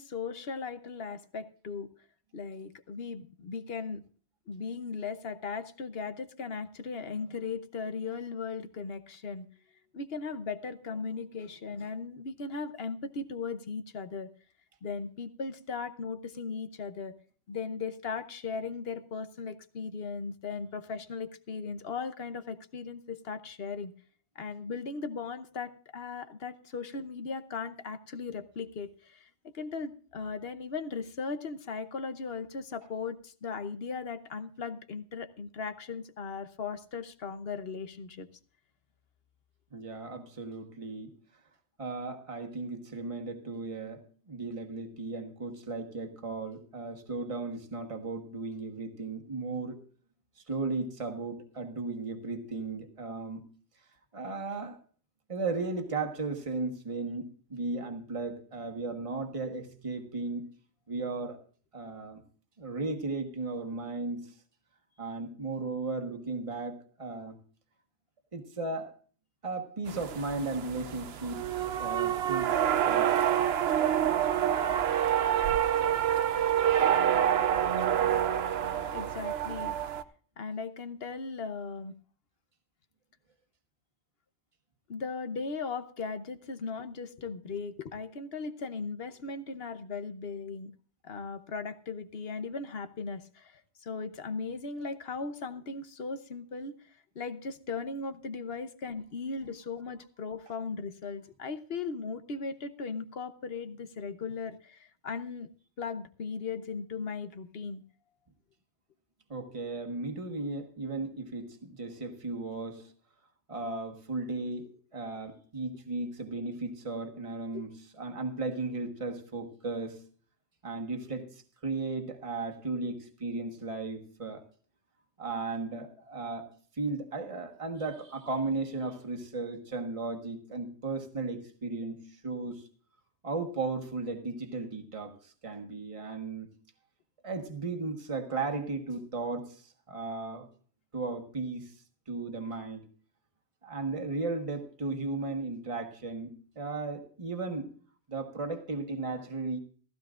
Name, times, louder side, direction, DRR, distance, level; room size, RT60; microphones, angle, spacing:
voice 1, 0.0-1.9 2.3-4.0 4.5-9.5 9.9-14.3 14.8-17.1 17.5-23.9 24.3-38.3 78.9-79.8 80.4-81.9 84.9-90.7 91.0-96.8 97.1-105.5 105.8-107.8 117.5-117.6, left 5 dB, 55° left, 10 dB, 1.1 m, -37 dB
voice 2, 39.7-41.2 41.8-49.8 50.4-53.5 54.1-54.8 55.3-60.5 60.9-61.4 61.7-62.2 62.6-64.3 65.0-67.4 68.3-69.0 69.4-73.2 109.3-112.9 113.5-120.0 120.6-124.4 125.2-126.5 126.8-132.7 133.2-136.5 137.2-140.5 140.9-141.8 142.1-142.9 143.6-147.7 148.1-149.6, right 3 dB, 30° right, 4 dB, 1.4 m, -36 dB
sound 1, 69.9-80.0, right 10 dB, 65° right, 0.9 m, -27 dB
16.0 x 15.0 x 2.5 m, 0.43 s
omnidirectional pair, 1.2 m